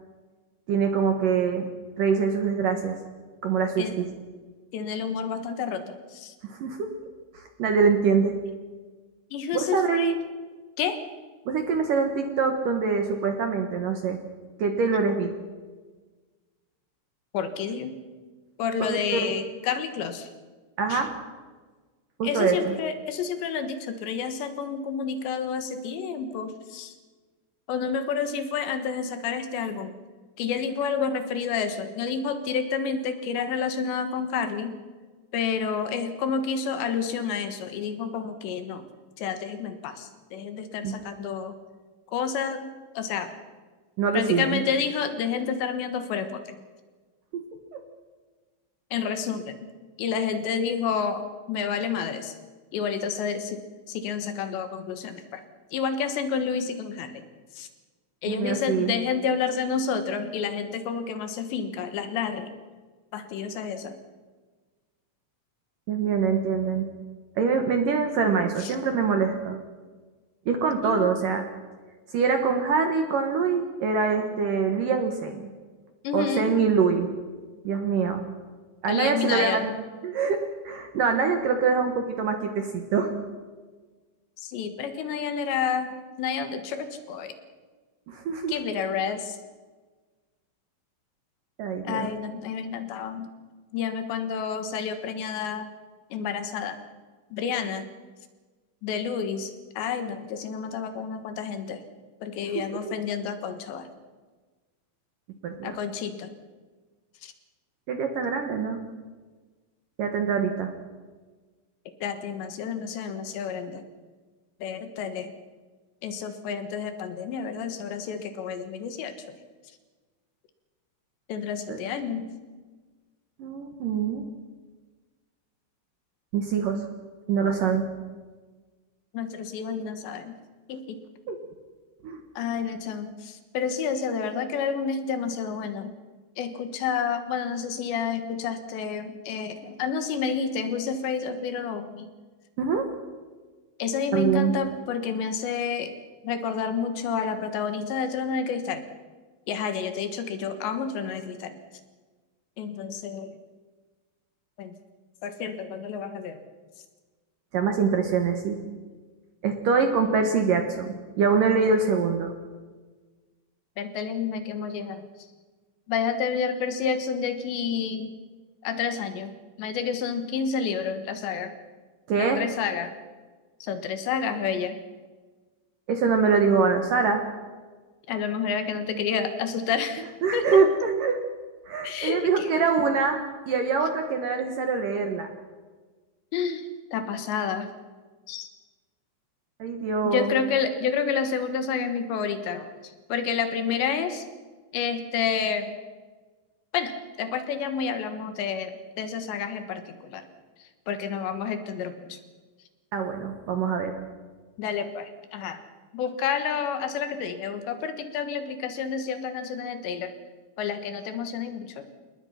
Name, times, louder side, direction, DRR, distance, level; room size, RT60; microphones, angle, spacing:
voice 1, 0.7-1.7 2.0-3.0 3.4-4.0 6.4-6.9 7.3-8.4 9.5-10.1 11.5-14.2 14.6-15.3 18.8-19.3 20.8-21.1 22.2-22.7 40.8-40.9 44.0-44.6 47.3-47.4 47.7-47.8 58.3-58.9 65.9-66.9 67.4-69.6 70.5-71.4 72.1-75.5 76.1-77.1 77.6-78.2 78.8-79.7 80.0-83.1 88.1-88.5 91.6-92.1 102.5-102.6 105.4-105.7 107.9-108.8 110.0-110.7 121.7-121.8 123.4-124.3 126.3-126.8 127.3-127.9 131.3-131.4 132.0-132.2 142.6-142.9 144.1-144.5 157.5-158.6 159.4-162.3 172.1-172.4 175.9-177.2 180.2-181.2 181.7-183.2 183.5-185.3 189.6-190.3 202.9-204.0, right 5 dB, 65° right, 5 dB, 2.3 m, -24 dB
voice 2, 4.7-6.4 9.3-10.2 10.8-11.1 17.3-17.9 18.6-20.3 20.9-21.1 22.2-26.9 27.7-30.0 30.4-34.8 35.3-38.8 39.2-41.6 42.1-43.4 44.1-46.4 48.9-49.7 50.0-52.4 52.7-55.4 55.7-57.2 57.5-57.7 58.2-62.5 63.1-64.0 68.6-68.8 70.8-71.1 76.0-76.5 78.9-79.7 84.4-87.3 88.5-89.4 91.9-93.3 93.7-95.7 96.1-96.8 97.3-97.9 98.8-101.8 102.2-103.9 105.6-106.3 107.2-107.3 112.0-113.9 114.6-115.3 116.0-119.1 121.3-122.3 129.1-130.4 130.7-131.0 132.4-135.9 136.4-142.1 143.8-145.9 146.2-148.9 149.5-151.6 152.6-153.3 154.6-154.7 155.2-156.4 163.8-165.1 165.9-168.1 168.6-169.3 169.6-171.5 172.2-172.9 173.6-174.8 178.1-180.6 181.8-182.7 186.3-187.7 188.3-188.5 190.0-194.3 194.7-195.7 196.7-200.2 200.6-202.2 204.6-205.6 205.9-210.1 210.6-211.9, left 6 dB, 70° left, 9 dB, 3.5 m, -29 dB
27.5 x 20.5 x 5.8 m, 1.4 s
omnidirectional pair, 5.5 m